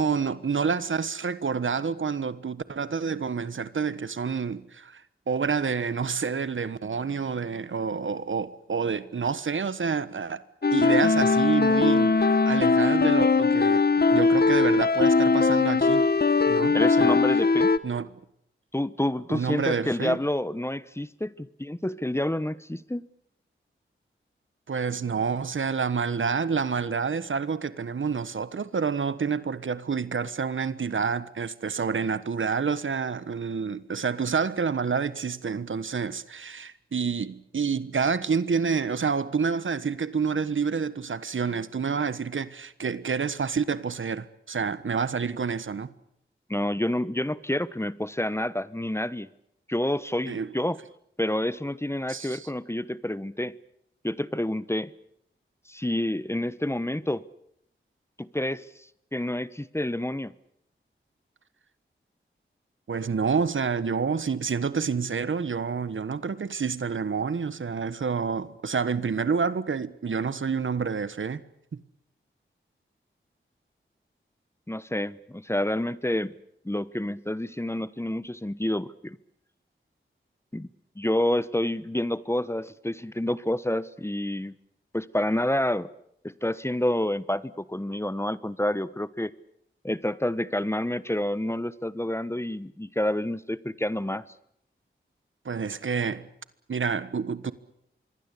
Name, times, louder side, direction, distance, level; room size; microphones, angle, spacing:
voice 1, 0.0-10.4 10.7-16.0 16.5-17.2 17.8-18.1 19.3-20.2 24.7-45.9 50.3-50.5 52.1-52.5 62.9-71.4 71.7-71.8 95.4-96.3 96.7-97.5, right 5 dB, 70° right, 1.3 m, -28 dB
sound 1, 10.6-17.8, left 4 dB, 50° left, 1.4 m, -20 dB
voice 2, 16.7-17.7 18.7-23.0 46.5-49.3 49.7-50.8 51.2-53.5 54.0-54.9 55.7-57.2 58.2-58.7 59.1-60.3 74.7-76.3 76.6-79.2 80.5-80.7 81.0-84.5 84.9-85.9 86.2-89.3 89.8-94.2, left 1 dB, 10° left, 1.1 m, -28 dB
25.5 x 22.0 x 8.5 m
cardioid pair, 50°, 21 cm